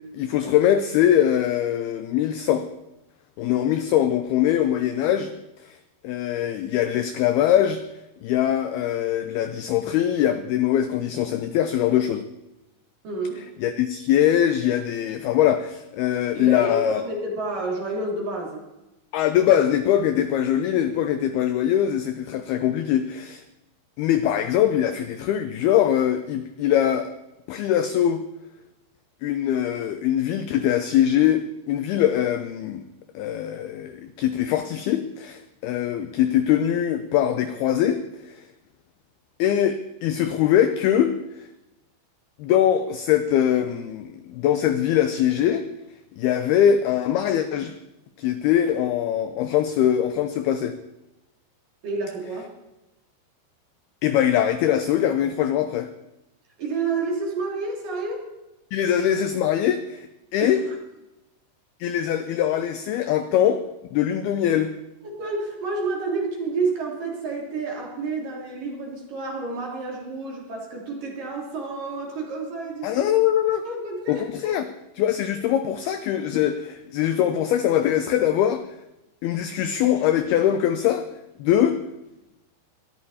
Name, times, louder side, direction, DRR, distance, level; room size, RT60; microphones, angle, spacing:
voice 1, 0.1-2.6 3.4-5.3 5.6-5.8 6.0-7.8 8.2-12.3 13.6-17.0 19.1-23.4 24.0-27.1 27.5-28.2 29.2-32.8 33.2-38.4 39.4-41.5 42.4-45.7 46.2-47.7 48.2-50.7 54.0-55.9 58.7-60.6 61.8-63.6 63.9-64.7 72.8-73.6 74.1-74.7 75.0-78.6 79.2-81.1 81.4-81.8, left 10 dB, 85° left, 10 dB, 2.2 m, -22 dB
voice 2, 13.0-13.4 16.3-18.6 51.8-52.5 56.6-58.3 60.4-60.7 65.2-73.2 73.6-74.5, right 3 dB, 50° right, -1 dB, 4.7 m, -29 dB
22.0 x 13.0 x 4.3 m, 0.95 s
omnidirectional pair, 5.5 m